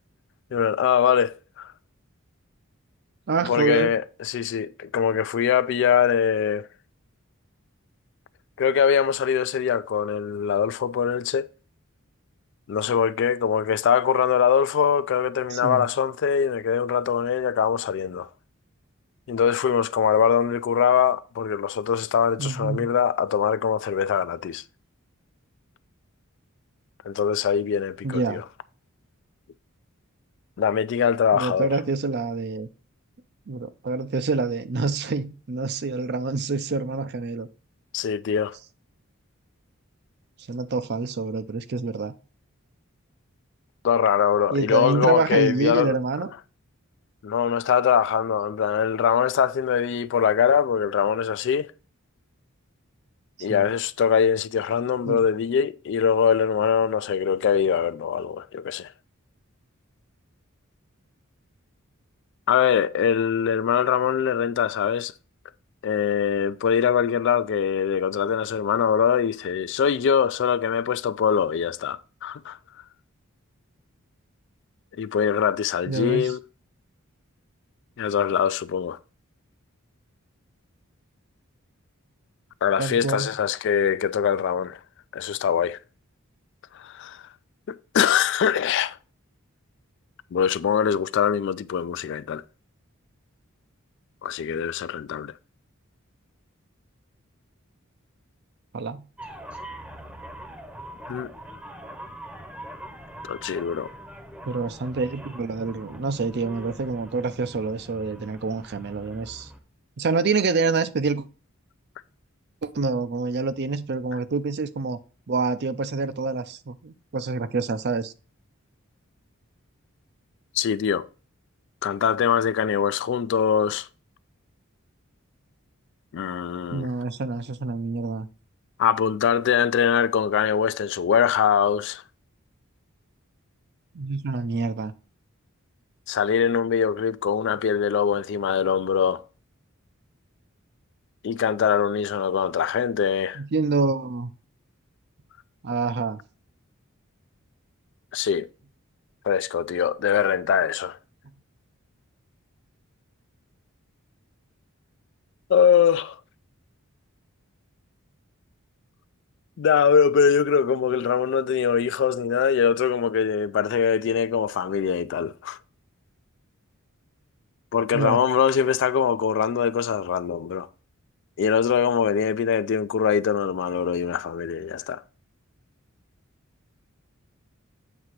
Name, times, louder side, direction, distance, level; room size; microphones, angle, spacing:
voice 1, 0.5-1.7 3.5-6.7 8.6-11.5 12.7-18.3 19.3-24.6 27.0-28.4 30.6-31.7 37.9-38.5 43.8-45.9 47.2-51.7 53.4-58.9 62.5-65.1 65.8-72.6 75.0-76.4 78.0-79.0 82.6-84.8 85.1-85.8 86.7-87.2 87.7-89.0 90.3-92.4 94.2-95.3 101.1-101.3 103.3-103.9 120.6-121.1 121.8-123.9 126.1-126.9 128.8-132.0 136.1-139.2 141.2-143.4 148.1-148.5 149.2-151.0 155.5-156.2 159.6-165.6 167.7-170.7 171.4-175.0, left 7 dB, 55° left, 0.3 m, -22 dB
voice 2, 3.3-3.9 12.8-12.9 15.5-15.8 22.4-22.9 28.0-28.4 31.3-32.7 33.5-37.5 40.5-42.1 44.5-46.3 53.4-53.7 55.1-55.2 75.9-76.3 82.8-83.3 98.7-99.1 104.5-109.5 110.0-111.3 112.6-115.0 115.3-118.1 126.7-128.3 133.9-134.9 143.3-144.3 145.6-146.2 167.9-168.2, right 4 dB, 50° right, 0.5 m, -26 dB
sound 1, 99.2-109.6, right 1 dB, 5° right, 0.8 m, -42 dB
7.9 x 2.9 x 5.8 m
head